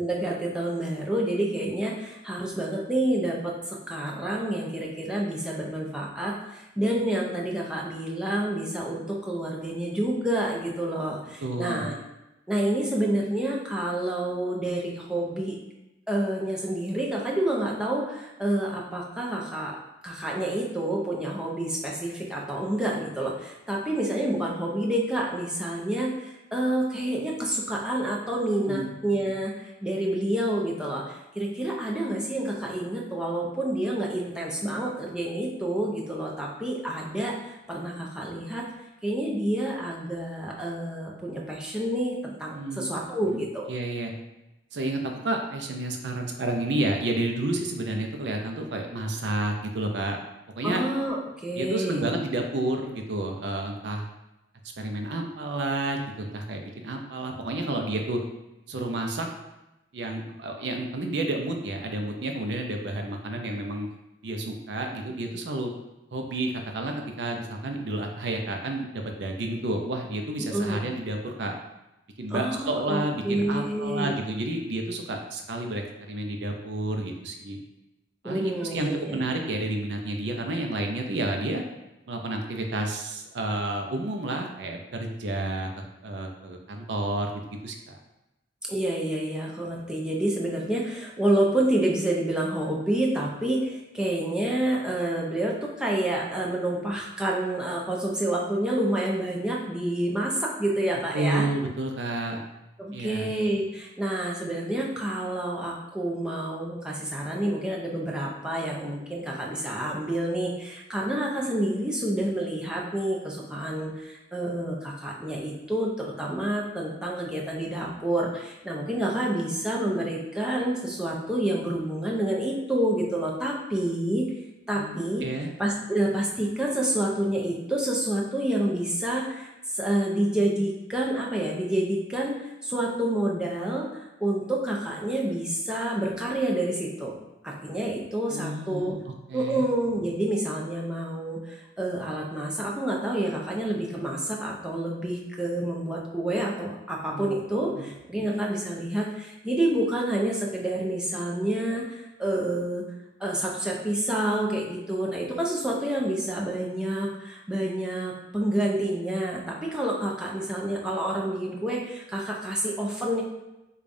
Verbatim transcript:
Mendekati tahun baru, jadi kayaknya harus banget nih dapat sekarang yang kira-kira bisa bermanfaat dan yang tadi Kakak bilang bisa untuk keluarganya juga gitu loh. Nah Betul. nah ini sebenarnya kalau dari hobi, eee, nya sendiri Kakak juga nggak tahu, eee, apakah Kakak Kakaknya itu punya hobi spesifik atau enggak gitu loh. Tapi misalnya bukan hobi deh Kak, misalnya, eee, kayaknya kesukaan atau Mhm. minatnya dari beliau gitu loh. Kira-kira ada nggak sih yang Kakak inget walaupun dia nggak intens banget ngerjain itu gitu loh, tapi ada pernah Kakak lihat kayaknya dia agak, eee, punya passion nih tentang Mhm. sesuatu gitu? Iya iya. Seingat aku Kak, passion-nya sekarang-sekarang ini ya, ya dari dulu sih sebenarnya tuh kelihatan tuh kayak masak gitu loh Kak. Pokoknya Oh, oke. dia tuh seneng banget di dapur gitu, eee, entah eksperimen apalah gitu, entah kayak bikin apalah, pokoknya kalau dia tuh suruh masak yang, eee, yang penting dia ada mood ya, ada mood-nya kemudian ada bahan makanan yang memang dia suka gitu, dia tuh selalu hobi. Katakanlah ketika misalkan Idul Adha ya Kak, kan dapat daging tuh, wah dia tuh bisa Mhm. seharian di dapur Kak. Bikin bakso Oh, lah, oke. bikin apalah gitu. Jadi dia tuh suka sekali bereksperimen di dapur gitu sih. Paling itu Mmm, sih yang iya cukup iya. menarik ya dari minatnya dia, karena yang lainnya tuh ya dia melakukan aktivitas, eee, umum lah kayak kerja, ke eee, ke kantor gitu-gitu sih, Kak. Iya iya iya, aku ngerti. Jadi sebenarnya walaupun tidak bisa dibilang hobi, tapi kayaknya, eee, beliau tuh kayak, eee, menumpahkan, eee, konsumsi waktunya lumayan banyak di masak gitu ya, Kak, ya? Betul betul, Kak. Iya. Oke. Nah, sebenarnya kalau aku mau kasih saran nih, mungkin ada beberapa yang mungkin Kakak bisa ambil nih. Karena Kakak sendiri sudah melihat nih kesukaan, eee, Kakaknya itu terutama tentang kegiatan di dapur. Nah, mungkin Kakak bisa memberikan sesuatu yang berhubungan dengan itu gitu loh. Tapi tapi Oke. pas eee, pastikan sesuatunya itu sesuatu yang bisa se eee, dijadikan apa ya, dijadikan suatu modal untuk Kakaknya bisa berkarya dari situ. Artinya itu Oh, satu oke. mhm, jadi misalnya mau, eee, alat masak, aku nggak tahu ya Kakaknya lebih ke masak atau lebih ke membuat kue atau apapun Mhm itu, mhm. mungkin Kakak bisa lihat. Jadi bukan hanya sekedar misalnya, eee eee, satu set pisau kayak gitu. Nah itu kan sesuatu yang bisa banyak banyak penggantinya. Tapi kalau Kakak misalnya kalau orang bikin kue, Kakak kasih oven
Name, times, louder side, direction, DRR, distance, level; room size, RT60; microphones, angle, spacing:
voice 1, 0.0-11.9 12.5-15.6 16.1-19.8 20.0-38.7 39.0-43.7 50.6-52.1 70.4-70.8 72.3-74.1 78.2-79.2 88.7-101.5 102.8-124.2 124.7-125.3 125.6-137.1 137.4-138.9 139.3-152.8 153.2-163.2, right 1 dB, 5° right, -3 dB, 0.5 m, -28 dB
voice 2, 11.4-11.9 28.7-28.9 42.5-42.9 43.3-43.4 43.7-44.1 44.7-50.2 50.6-50.8 51.6-54.1 54.8-58.2 58.7-59.3 59.9-63.9 64.2-65.7 66.1-71.5 72.2-77.6 78.2-81.6 82.1-85.7 86.0-87.3 87.6-88.0 101.1-102.4 102.9-103.3 124.7-125.5 138.3-139.7 147.1-147.3 147.8-147.9, right 2 dB, 75° right, 3 dB, 0.5 m, -30 dB
4.8 x 2.3 x 2.6 m, 0.95 s
head